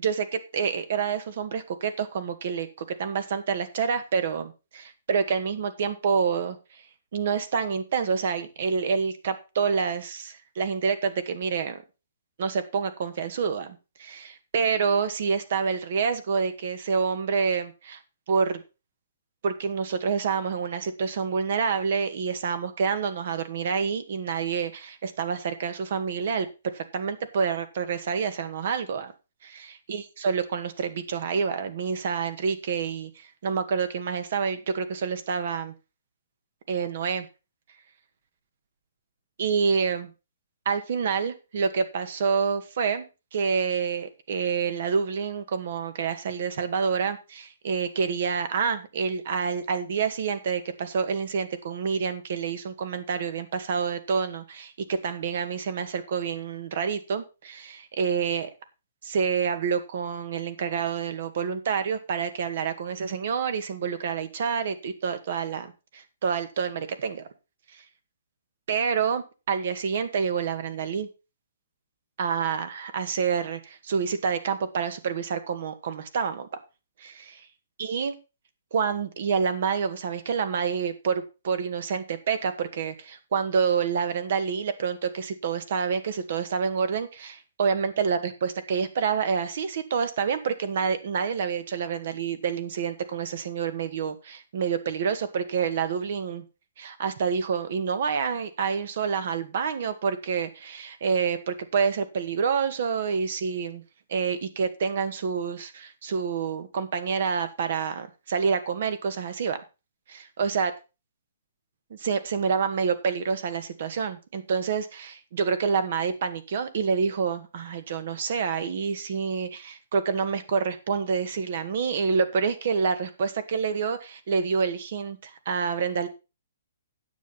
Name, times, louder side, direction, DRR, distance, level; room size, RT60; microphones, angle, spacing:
voice 1, 0.0-6.8 7.1-11.8 12.4-18.0 18.3-18.6 19.4-29.1 29.4-35.7 36.7-37.3 39.4-40.1 40.7-43.0 43.3-58.5 59.0-67.2 67.7-67.8 68.7-71.1 72.2-76.5 77.0-77.5 77.8-78.1 78.7-96.4 96.8-103.8 104.1-109.6 110.1-110.7 112.0-126.1, right 6 dB, 55° right, 10 dB, 1.9 m, -28 dB
10.0 x 7.6 x 5.6 m, 0.30 s
hypercardioid pair, 155°, 0 cm